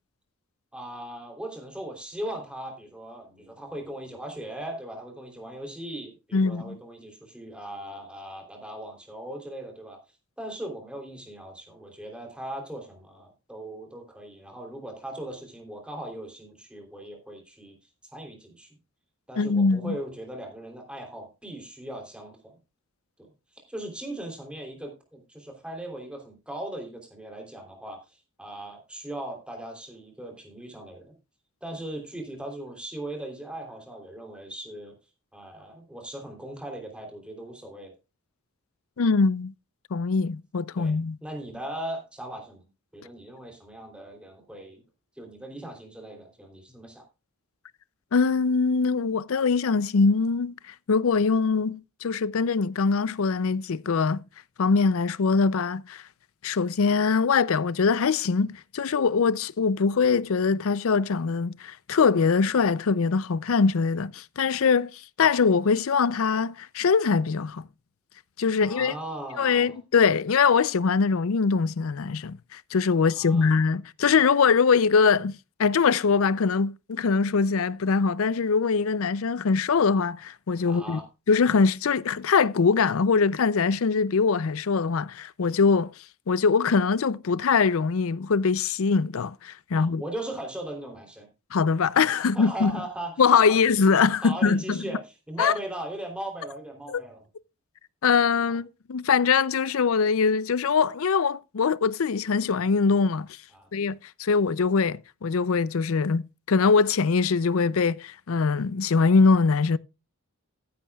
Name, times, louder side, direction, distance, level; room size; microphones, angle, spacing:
voice 1, 0.7-10.0 10.4-17.8 18.0-18.7 19.3-22.6 23.2-31.2 31.6-34.9 35.3-37.9 40.8-42.7 42.9-44.8 45.1-47.0 68.6-69.8 73.0-73.6 80.6-81.1 89.7-91.3 92.3-93.2 93.5-93.8 94.2-97.2 98.5-98.6 103.5-103.7, right 1 dB, 5° right, 3.1 m, -39 dB
voice 2, 6.3-6.8 19.4-20.0 39.0-39.5 39.9-41.2 48.1-54.2 54.6-56.0 56.4-67.6 68.4-68.9 69.4-81.0 81.3-85.9 86.3-90.0 91.5-92.7 93.2-94.8 95.4-95.5 96.9-97.0 98.0-103.3 103.7-109.8, left 5 dB, 70° left, 0.5 m, -23 dB
15.0 x 10.0 x 2.3 m
head